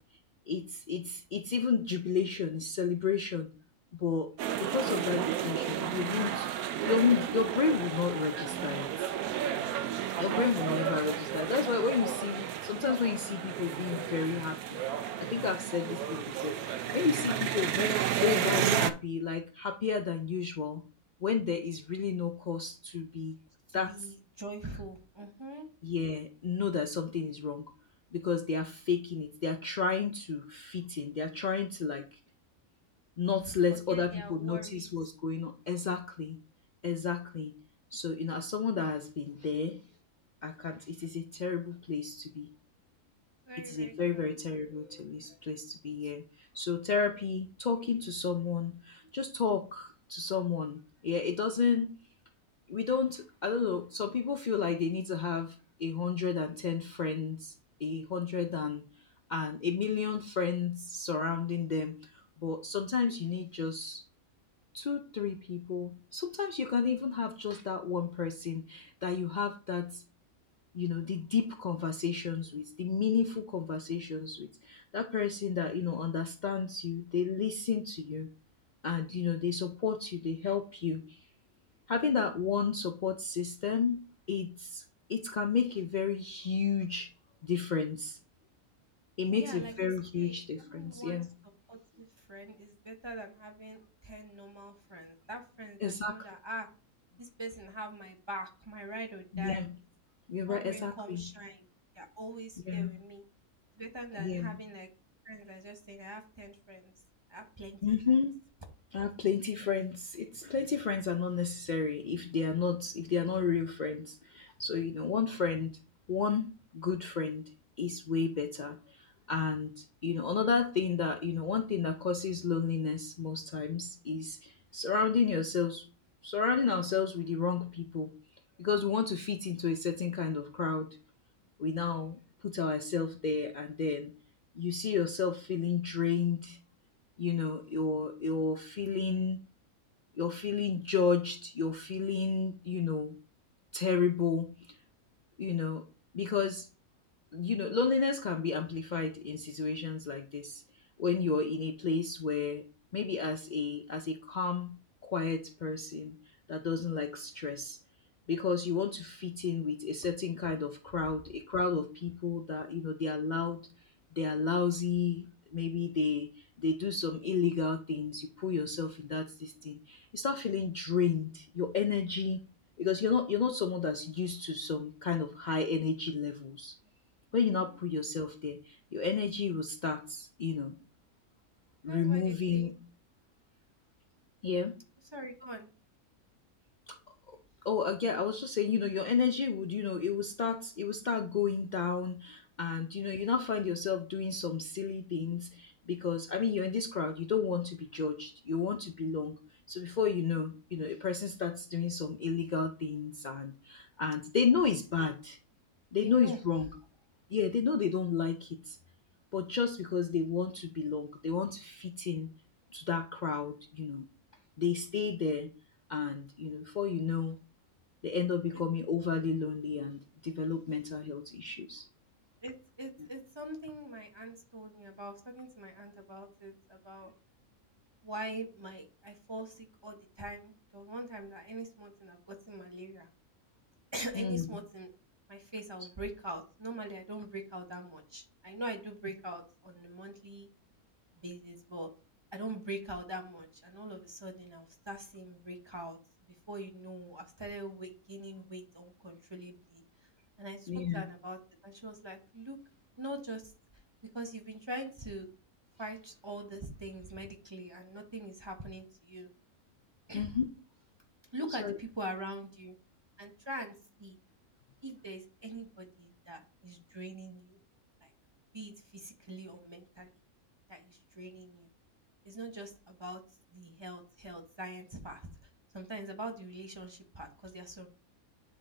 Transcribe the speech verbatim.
It's it's it's even jubilation, it's celebration. But because of that depression, you won't your, your brain will not register it. Your brain will never register. That's why when you see sometimes when you see people being very happy, I think I've said this before. When you see people very, very, very happy, like happier than usual, when there is really no cause to be To that, be joyful. Mm-hmm. yeah, know that something is wrong because they are faking it. They are trying to fit in. They are trying to like not let other Forget their people notice what's worries. going on. Exactly. Exactly. So, you know, as someone that has been there, I can't, it is a terrible place to be. It Very, is a very very, very terrible. terrible to this place to be here. So therapy, talking to someone, just talk to someone. Yeah, it doesn't we don't I don't know. Some people feel like they need to have a hundred and ten friends, a hundred and and a million friends surrounding them. But sometimes you need just two, three people. Sometimes you can even have just that one person that you have that you know the deep conversations with, the meaningful conversations with, that person that you know understands you, they listen to you, and you know they support you, they help you. Having that one support system, it's it can make a very huge difference. It makes Yeah, a like you very say, huge having difference. one Yeah, supportive friend is better than having ten normal friends. That friends that you know exactly. that ah, this person have my back, my ride or Yeah, die. you're right. Come rain, come Exactly. shine. They're always Yeah, there with me. It's better than yeah. having like friends that just saying I have ten friends. I have plenty Mm-hmm. friends. I have plenty friends. It's plenty friends are not necessary if they are not if they are not real friends. So you know, one friend, one good friend is way better. And you know, another thing that you know, one thing that causes loneliness most times is surrounding yourselves, surrounding ourselves with the wrong people, because we want to fit into a certain kind of crowd. We now put ourselves there, and then you see yourself feeling drained, you know you're you're feeling you're feeling judged, you're feeling you know terrible, you know because you know loneliness can be amplified in situations like this, when you're in a place where maybe as a as a calm quiet person that doesn't like stress, because you want to fit in with a certain kind of crowd, a crowd of people that you know they are loud, they are lousy, maybe they they do some illegal things, you put yourself in that this thing, you start feeling drained, your energy, because you're not you're not someone that's used to some kind of high energy levels. When you now put yourself there, your energy will start, you know, That's why they say. removing. Yeah. Sorry, go on. Oh, again, I was just saying, you know, your energy would, you know, it will start, it will start going down, and you know, you now find yourself doing some silly things because, I mean, you're in this crowd, you don't want to be judged, you want to belong. So before you know, you know, a person starts doing some illegal things, and and they know it's bad, they They know it's know. wrong, yeah, they know they don't like it, but just because they want to belong, they want to fit in to that crowd, you know, they stay there, and you know, before you know, they end up becoming overly lonely and develop mental health issues. It's it's it's something my aunt told me about. I was talking to my aunt about it, about why my I fall sick all the time. There was one time that any small thing I've gotten malaria. Any small Mm, thing, my face I will break out. Normally I don't break out that much. I know I do break out on a monthly basis, but I don't break out that much. And all of a sudden I'll start seeing breakouts. Before you know, I've started weight gaining weight uncontrollably. And I spoke to yeah. her about it, and she was like, look, not just because you've been trying to fight all these things medically and nothing is happening to you. Look at the So people around you and try and see if there's anybody that is draining you, like be it physically or mentally, that is draining you. It's not just about the health, health, science part. Sometimes it's about the relationship part because there are some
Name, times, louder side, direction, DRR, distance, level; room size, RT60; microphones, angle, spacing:
voice 1, 0.5-3.5 3.9-4.3 4.6-6.5 6.8-9.1 10.1-20.9 21.2-23.4 23.7-23.9 25.8-27.7 28.1-32.0 33.2-36.4 36.8-37.5 37.9-39.8 40.4-42.5 43.6-51.9 52.7-57.5 57.8-58.8 59.3-62.1 62.4-64.0 64.7-70.0 70.7-78.3 78.8-81.2 81.9-84.8 85.1-87.1 87.4-88.2 89.2-91.3 95.8-96.2 99.3-99.7 100.3-101.3 102.7-102.9 104.2-104.6 107.8-108.4 108.9-115.8 116.1-117.4 117.8-125.8 126.2-128.1 128.6-130.9 131.6-134.1 134.5-136.6 137.2-139.4 140.2-143.2 143.7-144.7 145.4-145.8 146.1-146.7 147.3-150.6 151.0-152.6 152.9-154.8 155.0-156.2 156.5-157.8 158.3-163.6 164.2-166.3 166.6-172.5 172.8-176.7 177.3-180.8 181.8-182.8 184.4-184.8 186.9-187.0 187.6-199.4 199.7-205.4 205.9-206.7 207.3-208.8 209.3-212.3 212.7-214.1 214.6-215.5 215.9-217.4 218.0-221.9 234.1-234.4 250.7-251.0 260.1-260.5 261.6-261.8, left 6 dB, 75° left, 6 dB, 0.4 m, -32 dB
sound 1, 4.4-18.9, right 11 dB, 85° right, 1.1 m, -32 dB
voice 2, 23.7-25.7 33.4-34.9 43.5-44.3 89.3-90.3 90.6-96.7 97.2-99.7 100.5-101.7 101.9-103.2 103.8-104.9 105.2-106.9 107.3-107.8 177.4-177.8 181.9-182.7 185.1-185.7 192.7-193.2 206.0-206.4 218.5-218.6 220.7-221.1 222.4-227.1 228.0-233.1 233.9-234.9 235.3-240.5 241.2-241.9 242.3-246.0 246.3-249.8 250.4-251.4 251.6-252.6 253.0-253.5 254.1-255.3 255.8-259.3 260.1-260.4 261.3-262.8 263.2-264.2 264.8-267.6 268.0-268.1 268.5-270.1 270.7-271.7 272.2-273.2 273.5-275.3 275.7-277.9, right 1 dB, 20° right, 4 dB, 0.8 m, -43 dB
9.7 x 3.8 x 3.8 m, 0.35 s
omnidirectional pair, 1.5 m